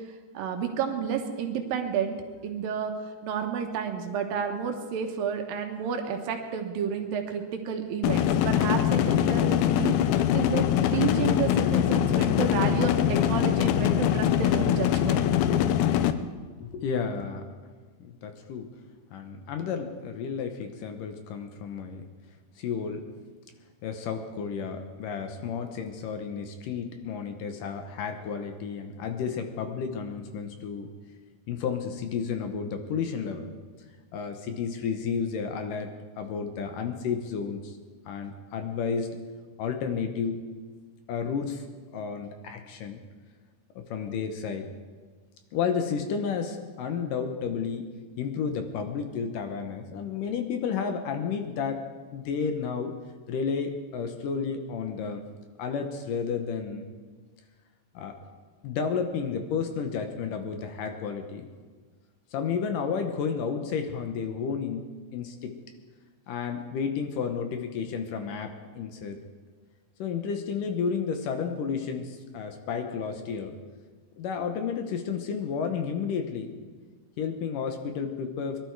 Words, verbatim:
uh, become less independent in the normal times but are more safer and more effective during the critical events. Perhaps it is the, it is the teaching the citizens when to rally on technology and when to trust their own judgment. Yeah, that's true. And another real life examples come from my Seoul, uh, South Korea, where smart sensor in the street monitors ha- hair quality and adjusts a public announcements to inform the citizen about the pollution level. Uh, cities receive their alert about the unsafe zones and advised alternative uh, routes and action uh, from their side. While the system has undoubtedly improved the public health awareness, uh, many people have admit that they now rely uh, slowly on the alerts rather than uh, developing the personal judgment about the hair quality. Some even avoid going outside on their own in- instinct and waiting for notification from app insert. So interestingly, during the sudden pollution uh, spike last year, the automated system sent warning immediately, helping hospital prepare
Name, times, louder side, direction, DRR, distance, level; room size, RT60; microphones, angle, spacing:
voice 1, 0.3-2.2 2.4-2.9 3.2-10.0 10.3-10.6 10.9-15.2, right 7 dB, 70° right, 4 dB, 2.8 m, -30 dB
sound 1, 8.0-16.1, left 11 dB, 85° left, 2.6 m, -23 dB
voice 2, 16.6-17.4 18.0-18.7 19.1-22.0 22.6-23.1 23.8-30.9 31.5-33.5 34.1-37.8 38.1-39.2 39.6-40.4 41.1-41.7 41.9-43.0 43.8-44.7 45.5-47.9 48.2-51.8 52.1-52.9 53.3-55.2 55.6-56.9 58.0-58.2 58.6-61.5 62.3-65.5 66.3-69.2 70.0-73.6 74.2-76.6 77.2-78.6, left 6 dB, 70° left, 6 dB, 2.4 m, -32 dB
22.0 x 12.0 x 4.7 m, 1.5 s
omnidirectional pair, 4.3 m